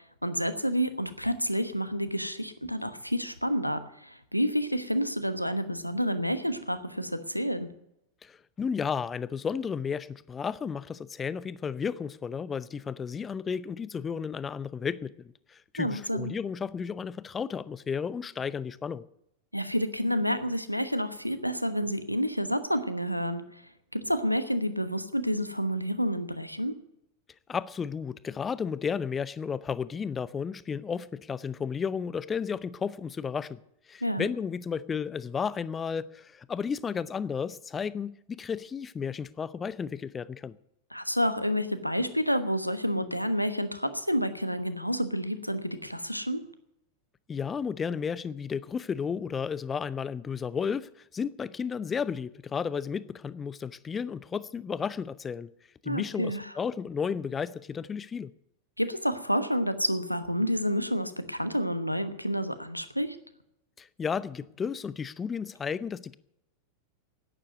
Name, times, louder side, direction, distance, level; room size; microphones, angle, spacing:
voice 1, 0.0-7.7 15.8-16.4 19.5-23.6 23.9-26.8 34.0-34.3 40.9-46.5 55.8-56.5 58.8-63.2, equal, 90° left, 1.1 m, -29 dB
voice 2, 8.2-19.0 27.5-33.6 33.9-40.6 47.3-55.5 55.8-58.3 63.8-66.2, left 6 dB, 20° left, 0.6 m, -33 dB
11.5 x 10.0 x 9.1 m
figure-of-eight pair, 90°, 0 cm